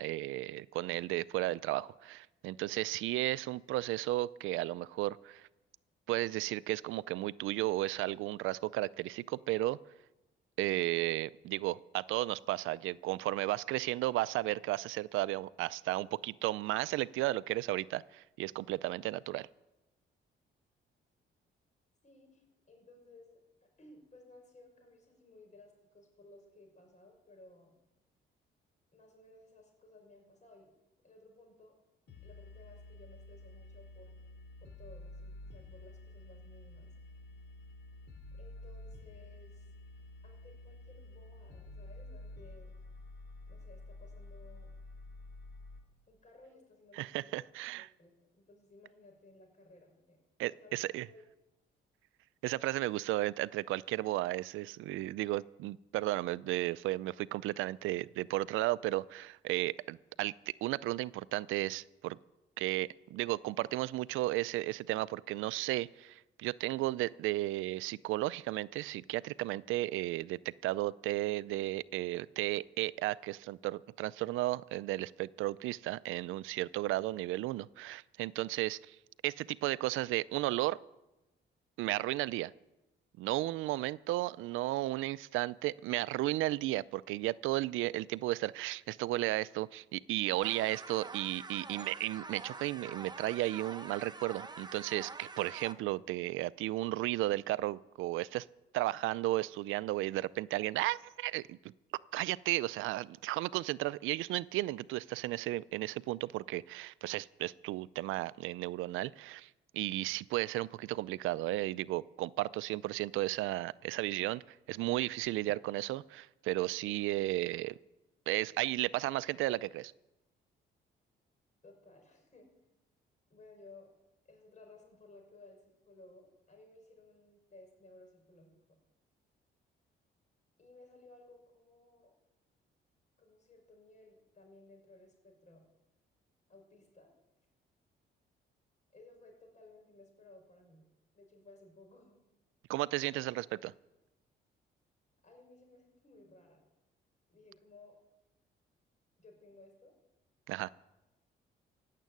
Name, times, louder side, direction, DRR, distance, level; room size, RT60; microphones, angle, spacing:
voice 1, 0.0-5.5 6.1-9.8 10.6-19.5 47.0-47.9 50.4-51.0 52.4-60.3 60.6-62.2 62.6-79.0 79.2-80.8 81.8-82.5 83.2-98.5 98.7-101.6 102.1-114.4 114.7-117.7 118.3-119.9 142.7-143.7 150.5-150.7, right 17 dB, 90° right, 19 dB, 0.4 m, -34 dB
voice 2, 22.0-23.4 23.8-27.7 28.9-30.7 31.0-31.8 32.2-34.2 34.6-36.9 38.3-39.7 40.2-42.9 43.5-44.8 46.1-50.2 50.5-51.3 121.6-122.5 123.3-123.9 124.3-128.8 130.6-132.1 133.2-135.7 136.5-137.1 138.9-140.9 141.1-142.2 145.2-146.6 147.3-148.0 149.2-149.9, left 2 dB, 35° left, 2 dB, 6.1 m, -58 dB
sound 1, 32.1-45.8, left 2 dB, 60° left, 2.7 m, -50 dB
sound 2, 90.4-95.7, right 3 dB, 20° right, 1.2 m, -46 dB
16.5 x 7.5 x 9.5 m, 0.99 s
cardioid pair, 90°, 20 cm